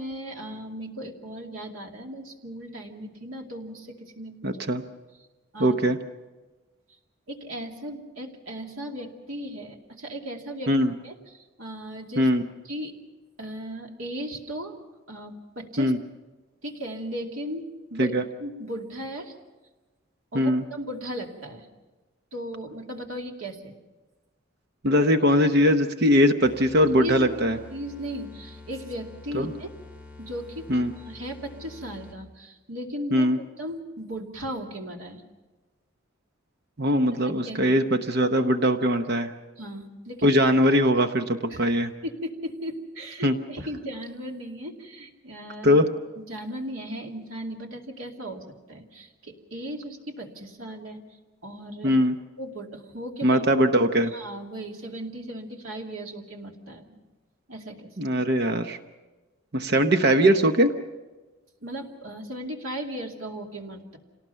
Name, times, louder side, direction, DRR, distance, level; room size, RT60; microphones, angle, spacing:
voice 1, 0.0-4.6 5.5-5.8 7.3-10.7 11.0-12.3 12.6-12.9 13.4-14.8 15.1-15.9 16.6-18.1 18.4-19.3 20.3-21.7 22.3-23.7 27.0-29.7 30.2-35.2 37.2-37.6 39.6-40.3 41.5-41.6 42.0-45.8 46.3-51.0 51.4-51.9 52.4-53.4 54.1-56.8 57.5-58.1 61.6-64.0, equal, 80° right, 1 dB, 2.6 m, -37 dB
voice 2, 4.4-4.8 5.6-6.0 10.7-10.9 12.2-12.4 15.8-16.0 18.0-18.2 20.3-20.6 24.8-27.6 29.3-29.5 30.7-30.9 33.1-33.4 36.8-39.3 40.2-41.9 43.2-43.3 45.6-45.9 51.8-52.1 53.2-54.1 58.0-58.8 59.5-60.7, equal, 50° right, 7 dB, 0.9 m, -21 dB
sound 1, 26.4-32.4, left 3 dB, 5° right, 2.0 m, -46 dB
27.5 x 18.5 x 5.7 m, 1.2 s
head